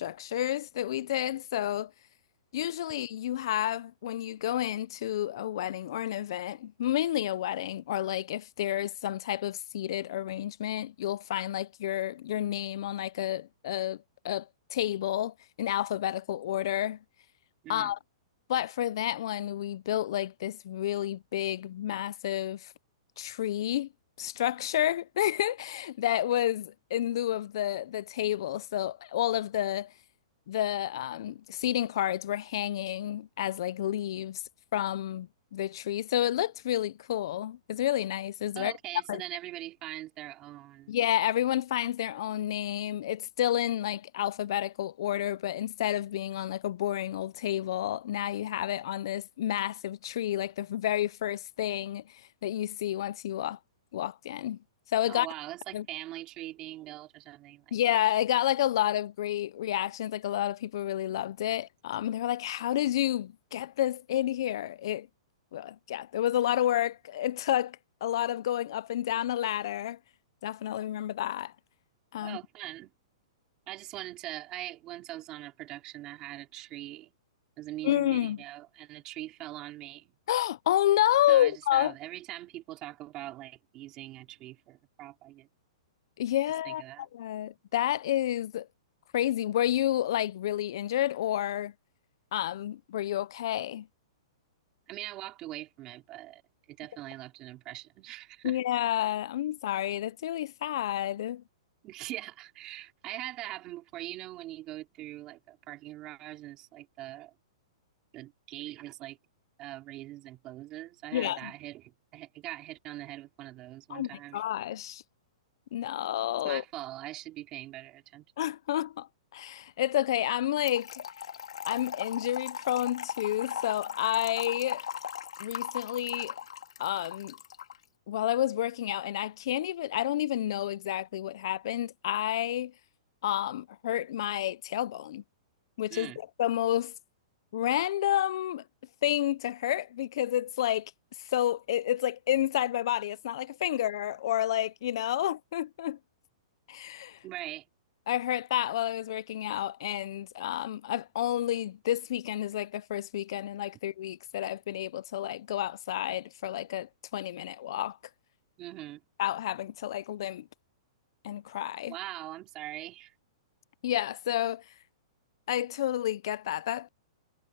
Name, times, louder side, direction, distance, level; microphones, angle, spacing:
voice 1, 0.0-1.9 2.5-17.0 17.7-18.0 18.5-22.7 23.2-23.9 24.2-29.9 30.5-34.4 34.7-38.7 39.1-39.2 40.9-53.6 53.9-54.6 54.9-55.3 55.7-55.8 57.7-65.1 65.5-70.0 70.4-71.5 72.1-72.4 77.8-78.4 80.3-81.9 86.2-86.8 87.1-88.7 89.1-91.7 92.3-93.9 98.4-101.4 111.1-111.5 113.9-115.0 115.7-116.6 118.4-121.0 121.7-124.9 125.4-126.4 126.8-127.4 128.1-132.7 133.2-135.2 135.8-136.9 137.5-138.6 139.0-140.9 141.2-146.0 146.7-147.2 148.1-158.0 159.2-160.5 161.2-161.9 163.8-164.7 165.5-166.9, left 12 dB, 50° left, 0.3 m, -30 dB
voice 2, 17.6-17.9 38.5-40.9 55.1-57.8 72.2-72.9 73.7-77.1 77.6-80.1 81.3-85.5 86.6-87.1 94.9-96.4 96.7-98.6 101.8-107.4 108.1-109.2 109.6-114.4 116.4-118.3 135.9-136.2 147.2-147.7 158.6-159.0 161.9-163.1, right 15 dB, 20° right, 3.6 m, -42 dB
Trickle dribble / Fill (with liquid), 120.7-127.8, left 9 dB, 70° left, 1.9 m, -38 dB
hypercardioid pair, 175°, 3 cm